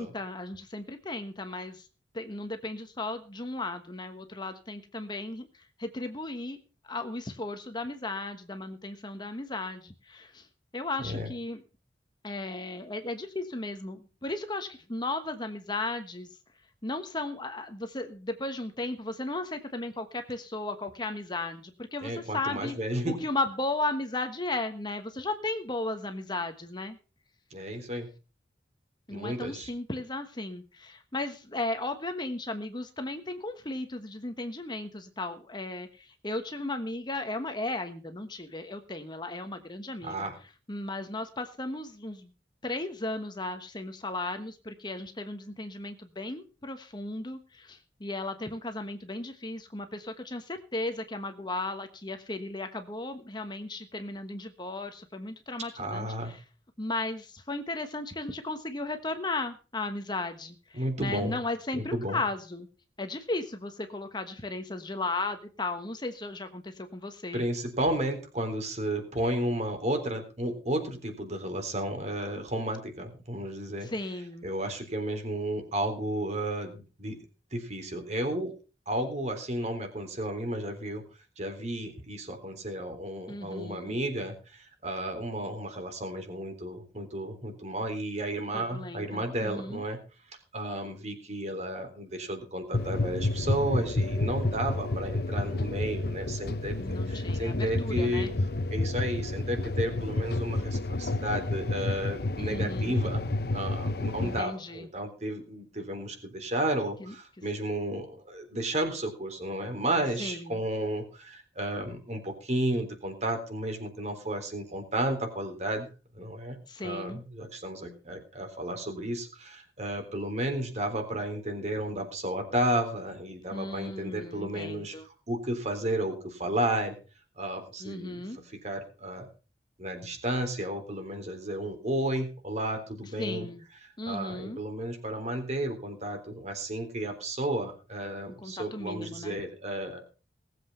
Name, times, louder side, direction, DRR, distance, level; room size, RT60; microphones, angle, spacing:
voice 1, 0.0-1.9 2.1-6.6 6.9-10.5 10.7-11.6 12.2-16.3 16.8-22.7 23.1-27.0 29.1-40.3 40.7-42.3 42.6-56.4 56.8-62.7 63.0-67.4 73.8-74.5 83.3-84.0 88.5-89.8 96.8-98.3 102.4-103.0 104.2-104.9 107.0-107.1 110.2-110.6 116.7-117.2 123.5-125.1 127.8-128.4 133.2-133.6 134.0-134.6 138.4-139.4, left 2 dB, 25° left, 7 dB, 1.2 m, -35 dB
voice 2, 22.0-23.1 27.5-28.1 29.1-29.7 40.0-40.3 55.8-56.3 60.7-61.3 61.7-62.2 67.3-73.9 74.4-77.2 77.5-78.5 78.9-81.0 81.4-90.0 90.5-96.8 97.1-98.3 98.7-103.2 103.5-115.9 116.1-116.6 116.8-124.9 125.3-127.0 127.4-129.3 129.8-133.5 134.1-140.1, right 1 dB, 40° right, 5 dB, 3.7 m, -32 dB
sound 1, 92.7-104.4, left 2 dB, 60° left, 0.9 m, -30 dB
19.0 x 8.0 x 5.6 m, 0.35 s
head